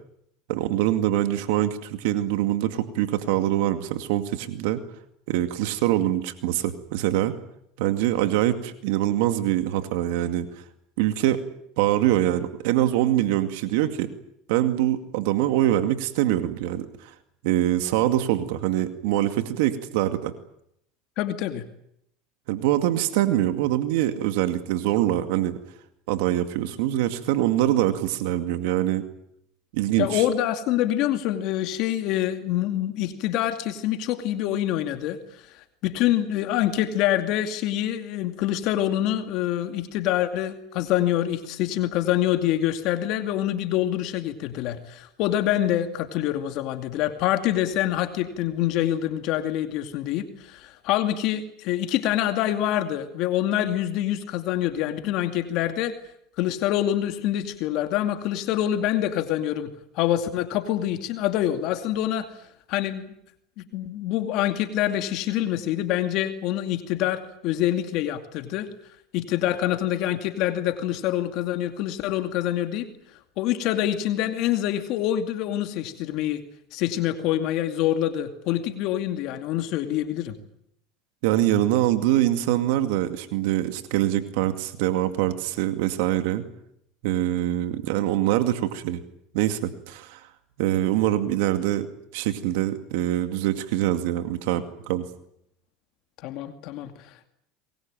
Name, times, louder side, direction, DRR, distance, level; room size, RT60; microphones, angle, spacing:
voice 1, 0.5-4.8 5.3-7.3 7.8-10.5 11.0-11.4 11.8-14.1 14.5-17.1 17.4-20.3 22.5-25.6 26.1-29.0 29.7-30.2 81.2-86.4 87.0-89.0 89.3-90.2 90.6-91.9 92.1-95.1, right 13 dB, 75° right, 9 dB, 2.2 m, -24 dB
voice 2, 21.2-21.6 30.0-56.0 56.4-62.4 62.7-63.1 63.6-68.7 69.1-72.9 73.4-76.4 76.7-80.4 96.2-97.3, left 12 dB, 55° left, 7 dB, 2.5 m, -26 dB
25.0 x 21.5 x 9.1 m, 0.75 s
supercardioid pair, 130°, 0 cm